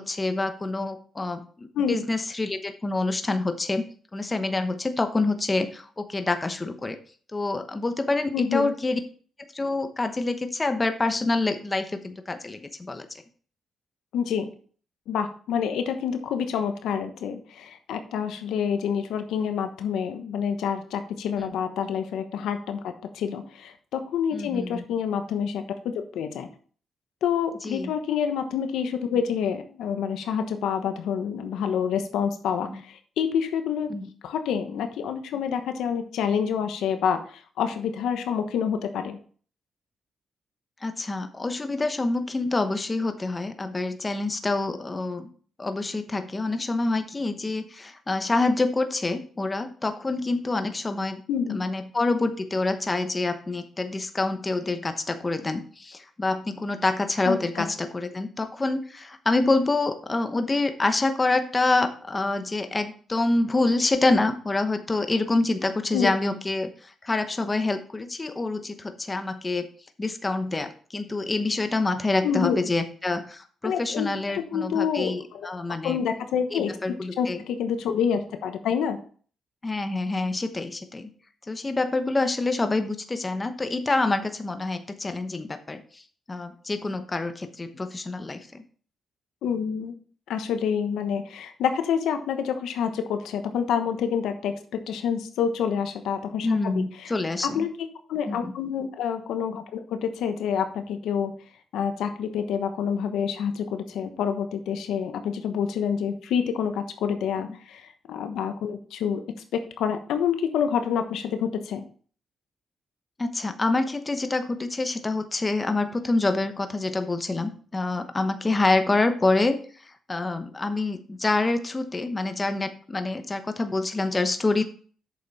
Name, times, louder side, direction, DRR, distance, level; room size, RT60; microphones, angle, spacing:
voice 1, 0.0-3.8 4.1-7.0 7.3-9.0 9.5-13.1 21.4-21.6 24.3-24.8 27.6-27.9 32.6-32.8 33.9-34.1 40.8-45.3 45.6-51.2 51.5-69.7 70.0-76.0 76.5-77.4 79.6-81.1 81.5-86.0 86.3-88.6 96.4-97.7 98.3-98.5 113.2-119.6 120.1-124.6, left 2 dB, 20° left, 7 dB, 1.0 m, -26 dB
voice 2, 1.7-2.1 8.3-8.7 14.1-14.5 15.1-26.5 27.2-33.9 34.2-39.2 51.3-51.6 57.2-57.6 65.9-66.1 72.2-72.6 73.6-74.1 74.3-75.5 75.8-79.0 89.4-89.9 90.3-97.1 97.4-97.7 98.1-101.3 101.7-109.2 109.5-111.8, left 7 dB, 85° left, 7 dB, 1.1 m, -27 dB
8.3 x 6.6 x 4.1 m, 0.44 s
cardioid pair, 110°, 0 cm